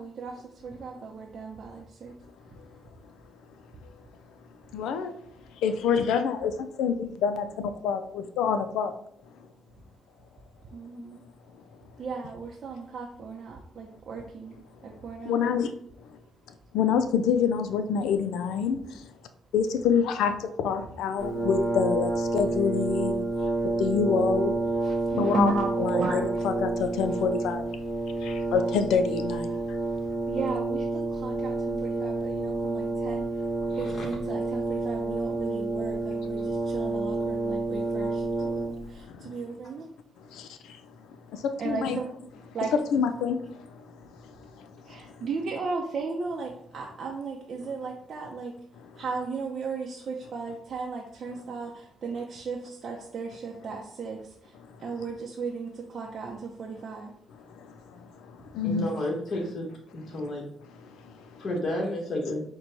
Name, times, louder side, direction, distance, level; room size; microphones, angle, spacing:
voice 1, 0.0-2.2 2.4-2.7 10.7-11.2 12.0-14.5 14.8-15.5 24.8-26.4 29.5-29.6 30.2-39.9 41.6-42.1 42.5-43.0 44.4-44.5 44.8-57.1 58.4-58.5, right 4 dB, 55° right, 0.6 m, -35 dB
voice 2, 4.7-5.1 5.5-8.9 11.1-11.2 15.3-16.2 16.7-19.1 19.5-24.5 25.2-25.5 25.8-27.8 28.1-30.2 33.7-33.8 39.0-39.3 40.3-42.0 42.9-45.2 54.7-54.8 57.5-58.9 60.2-60.3 60.8-61.4, left 6 dB, 85° left, 0.4 m, -28 dB
Brass instrument, 21.2-39.0, right 2 dB, 20° left, 1.4 m, -29 dB
voice 3, 33.7-34.0 58.6-59.7 59.9-60.4 61.4-62.5, left 1 dB, 50° left, 1.4 m, -31 dB
4.4 x 2.2 x 3.9 m
cardioid pair, 90°, 0 cm